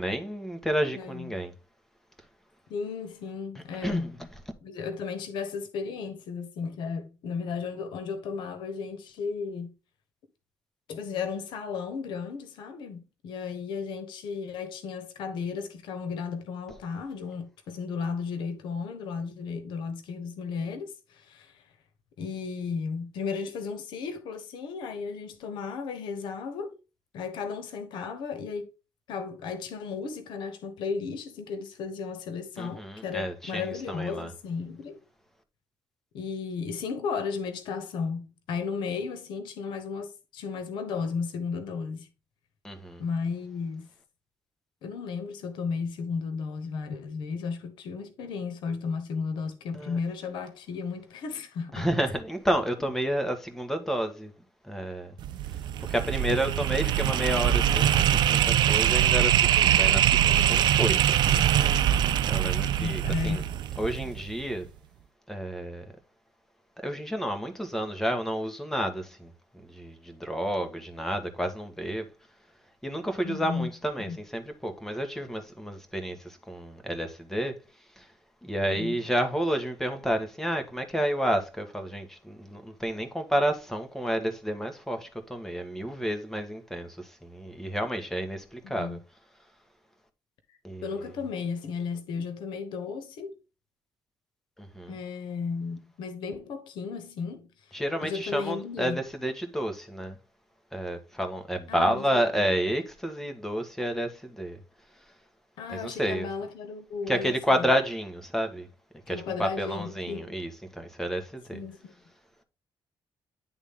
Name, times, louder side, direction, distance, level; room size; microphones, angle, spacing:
voice 1, 0.0-1.5 3.8-4.1 32.6-34.3 42.6-43.0 49.7-50.0 51.7-54.3 54.6-55.1 55.8-61.5 62.3-63.4 63.8-64.7 65.3-65.8 66.8-72.1 72.8-77.5 78.0-78.1 78.4-89.0 90.6-90.9 94.6-95.0 97.7-100.2 100.7-104.6 105.7-106.3 107.1-108.7 109.1-111.6, equal, 5° left, 1.4 m, -30 dB
voice 2, 0.9-1.3 2.7-4.2 4.6-9.7 10.9-21.6 22.2-26.7 27.1-28.7 29.1-35.0 36.1-42.1 43.0-43.9 44.8-51.9 62.8-63.5 73.2-74.2 78.6-79.0 88.6-89.0 90.8-93.4 94.9-97.5 98.0-99.0 101.7-102.5 105.6-107.7 109.1-110.4 111.5-111.9, left 5 dB, 90° left, 1.1 m, -34 dB
sound 1, 55.2-64.3, right 11 dB, 75° right, 0.6 m, -23 dB
10.0 x 3.7 x 3.6 m
cardioid pair, 115°, 8 cm